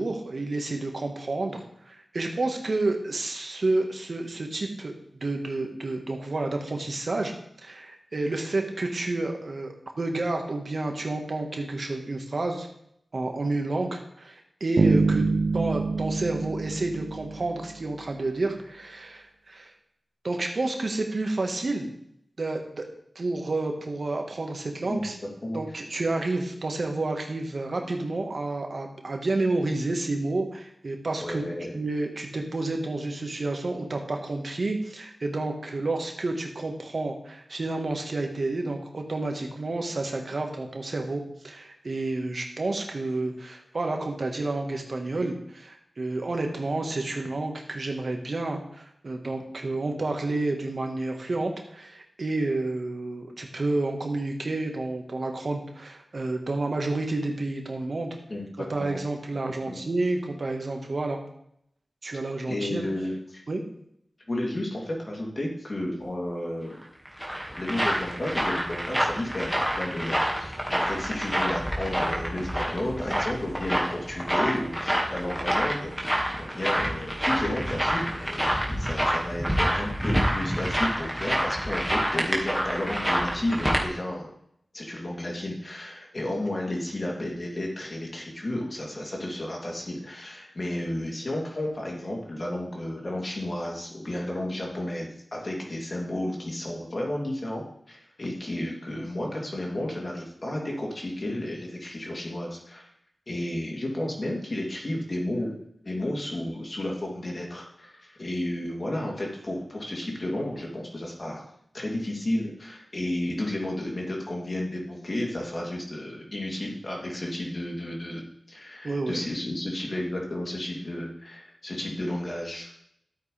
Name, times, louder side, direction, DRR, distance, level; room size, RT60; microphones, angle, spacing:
voice 1, 0.0-7.3 7.6-12.7 13.1-15.2 15.5-19.7 20.2-21.9 22.4-22.9 23.2-25.2 25.5-31.4 31.7-58.2 58.7-61.2 62.0-62.9 63.5-63.6 118.8-119.2, right 2 dB, 60° right, 3 dB, 1.6 m, -30 dB
sound 1, 14.8-17.8, right 4 dB, 80° right, 0.8 m, -25 dB
voice 2, 31.2-31.7 58.3-59.0 59.7-59.8 62.5-63.4 64.3-66.8 67.5-84.3 84.7-102.9 103.3-105.5 105.8-111.4 111.7-118.2 118.5-122.7, left 1 dB, 45° left, -2 dB, 3.2 m, -32 dB
sound 2, 66.8-83.8, equal, ahead, 2.1 m, -27 dB
12.0 x 8.7 x 3.5 m, 0.72 s
cardioid pair, 50°, 0 cm